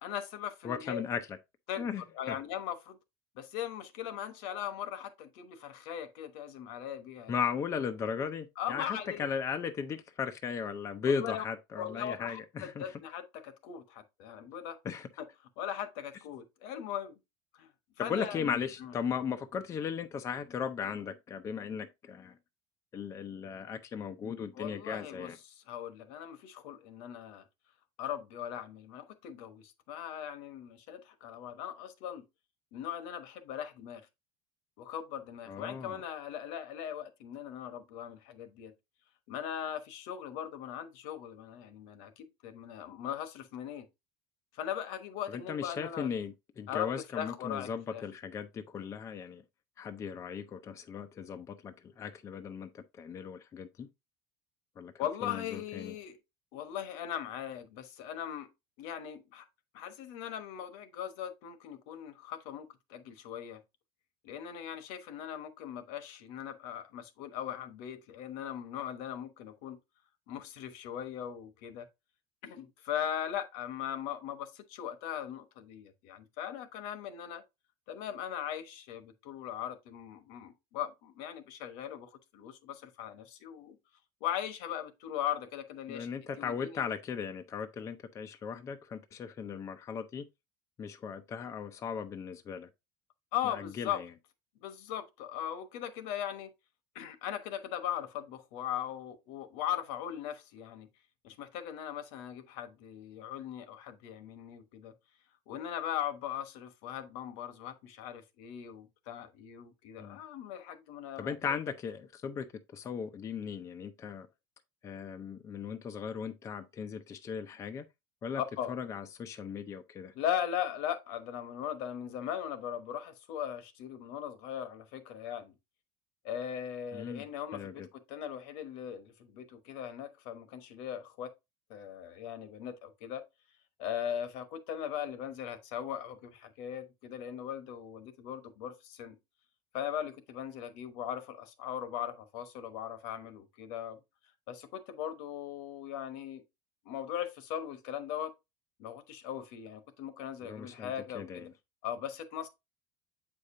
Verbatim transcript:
أنا السبب في إن واكلة هي من أكلك. تكبر، آه، يعني هي المفروض بس هي المشكلة ما هانش عليها مرّة حتى تجيب لي فرخاية كده تعزم عليّا بيها يعني. معقولة للدرجة دي! آه، يعني ما حتى علينا. كان على الأقل تدّيك فرخاية والّا بيضة والله حتى والّا والله أي ولا حاجة. حتى ادّتني حتى كتكوت حتى، يعني بيضة ولا حتى كتكوت، المهم طب باقول فأنا لك إيه معلش، طب إمم. ما ما فكّرتش ليه اللي أنت صحيح تربّي عندك بما إنّك ال الأكل موجود والدنيا والله جاهزة يعني؟ بُص هاقول لك، أنا ما فيش خُلق إن أنا أربّي ولا أعمل، ما أنا كنت اتجوّزت، فيعني مش هنضحك على بعض، أنا أصلًا من النوع اللي أنا باحب أريّح دماغي وأكبّر دماغي، وبعدين كمان آه. ألا ألا ألاقي وقت منين إن أنا أربّي وأعمل الحاجات ديّة، ما أنا في الشغل برضه، ما أنا عندي شغل، ما أنا يعني ما أنا أكيد ما أنا أومال هاصرف منين؟ فأنا بقى هاجيب طب وقت أنت منين مش بقى إن شايف أنا إن أربّي الجواز كان فراخ ممكن وأراعي يضبّط الفراخ. الحاجات دي كلّها، يعني حد يراعيك وفي نفس الوقت يضبّط لك الأكل بدل ما أنت بتعمله والحاجات دي، والّا كان في والله منظور تاني؟ والله أنا معاك، بس أنا م يعني ح حسيت إن أنا موضوع الجواز دوّة ممكن يكون خطوة ممكن تتأجل شوية، لإن أنا يعني شايف إن أنا ممكن ما ابقاش إن أنا أبقى مسؤول أوي عن بيت، لإن أنا من النوع اللي أنا ممكن أكون مُسرف شوية وكده، فلأ ما ما ما بصيتش وقتها للنقطة ديّة يعني، فأنا كان هَمّي إن أنا تمام أنا عايش بالطول والعرض م م ب يعني ب شغّال وباخد فلوس وباصرف على نفسي و وعايشها بقى بالطول والعرض كده، كده ليّا لإن أنت شقتي اتعوّدت والدنيا على كده، يعني اتعوّدت اللي أنت تعيش لوحدك، فأنت شايف إن المرحلة دي مش وقتها أو صعبة بالنسبة لك، آه مأجّلها يعني. بالضبط، بالضبط آه، وكده، كده يعني أنا كده، كده باعرف أطبخ وأع و وأعرف أعول نفسي يعني، مش محتاج إن أنا مثلًا أجيب حد يعولني أو حد يعملني وكده، وإن أنا بقى أقعد بقى أصرف وهات بامبرز وهات مش عارف إيه وبتاع إيه وكده، آه إمم. يا عم الحاج ما أنا طب أنت باجي عندك خبرة التسوّق دي منين؟ يعني أنت آمم، من وأنت صغير وأنت بتنزل تشتري الحاجة، والّا آه. بتتفرّج على السوشيال ميديا وكده؟ لا، لأ، لأ، ده أنا من وأنا ده أنا من زمان وأنا بار باروح السوق أشتري من وأنا صغير على فكرة يعني. آآ، إمم، لإن هُم في حلو البيت جدًا. كنت أنا الوحيد ال اللي في البيت وكده هناك، فما كانش ليّا إخوات آه، يعني بنات أو كده، آآ، فكنت أنا بقى اللي بانزل أتسوّق وأجيب حاجات وكده، لإن والدي ووالدتي برضه كبار في السِن، فأنا بقى اللي كنت بانزل أجيب وعارف الأسعار وباعرف أفاصل وباعرف أعمل وكده، بس كنت برضه يعني موضوع الفصال والكلام دوّة ما كنتش أوي فيه، يعني كنت ممكن أنزل اللي هو أجيب مش قد الحاجة كده وكده، يعني. آه، بس اتنص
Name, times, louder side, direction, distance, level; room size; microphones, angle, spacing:
voice 1, 0.0-1.0 1.7-3.0 3.3-7.3 8.6-9.3 11.1-11.4 11.7-14.8 15.2-15.3 15.6-17.2 17.5-17.7 18.0-18.4 18.8-18.9 24.5-25.3 25.7-27.4 28.0-32.2 32.7-34.1 34.8-38.7 39.3-43.9 44.5-46.1 46.7-48.0 55.0-56.2 56.5-58.5 58.8-59.5 59.7-63.6 64.2-69.8 70.3-71.9 72.4-77.4 77.9-83.8 84.2-86.1 86.4-86.9 93.3-94.0 94.6-96.5 96.9-100.9 101.2-104.9 105.5-111.3 118.4-118.7 120.1-125.5 126.2-131.3 131.7-133.2 133.8-139.2 139.7-144.0 144.5-146.4 146.8-148.3 148.8-151.5 151.8-152.5, left 10 dB, 70° left, 1.1 m, -39 dB
voice 2, 0.6-1.4 1.8-2.0 2.3-2.4 7.3-13.0 14.8-15.1 18.0-22.4 22.9-25.4 35.5-36.0 45.3-49.4 49.8-53.9 54.8-55.9 85.9-90.3 90.8-92.7 93.4-94.1 110.0-110.2 111.2-112.5 112.7-114.3 114.8-117.9 118.2-118.4 118.7-120.1 126.9-127.2 127.5-127.9 150.4-151.5, left 7 dB, 25° left, 0.6 m, -37 dB
7.7 x 5.0 x 2.7 m
cardioid pair, 145°, 11 cm